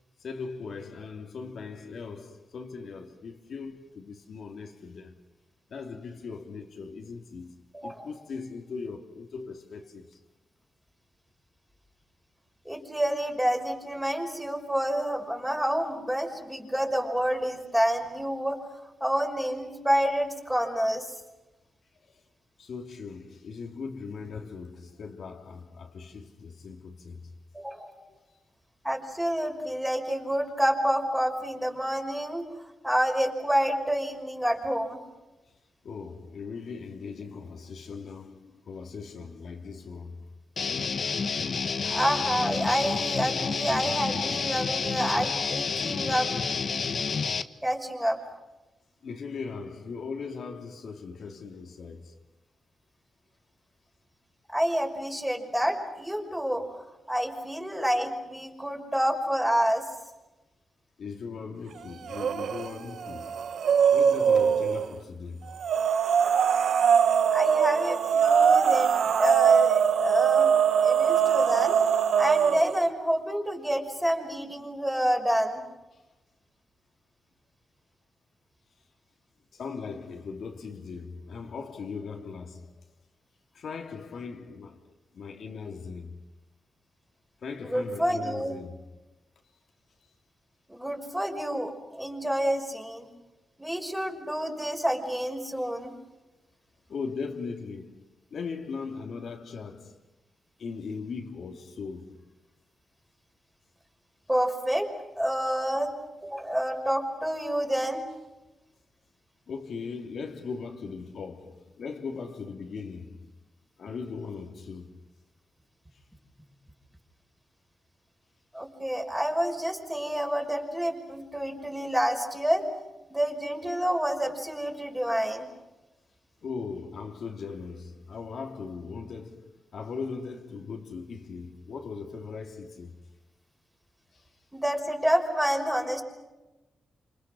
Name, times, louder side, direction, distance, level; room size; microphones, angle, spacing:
voice 1, 0.2-5.1 5.7-10.2 16.3-16.4 22.6-27.3 27.7-28.4 35.8-40.3 49.0-52.1 61.0-63.5 63.9-65.5 79.5-82.8 83.5-86.2 87.4-88.8 96.9-100.0 100.6-102.3 109.5-113.3 113.8-115.0 126.4-133.0 134.1-134.2, left 5 dB, 65° left, 3.1 m, -39 dB
voice 2, 7.7-8.1 12.6-18.6 19.0-21.1 27.5-27.9 28.8-32.5 32.8-35.0 41.8-46.3 47.6-48.2 54.5-56.6 57.1-59.9 66.2-66.6 67.3-70.5 70.8-71.7 72.2-75.6 87.7-88.5 90.7-93.1 93.6-96.0 104.3-104.9 105.2-105.9 106.2-108.0 118.5-122.6 123.1-125.5 134.5-136.0, equal, 5° right, 5.7 m, -28 dB
Guitar, 40.6-47.4, left 5 dB, 50° left, 1.4 m, -29 dB
sound 1, 62.1-62.7 63.0-64.9 65.6-72.8, right 7 dB, 80° right, 1.1 m, -22 dB
30.0 x 28.0 x 6.3 m
wide cardioid pair, 120°, 0 cm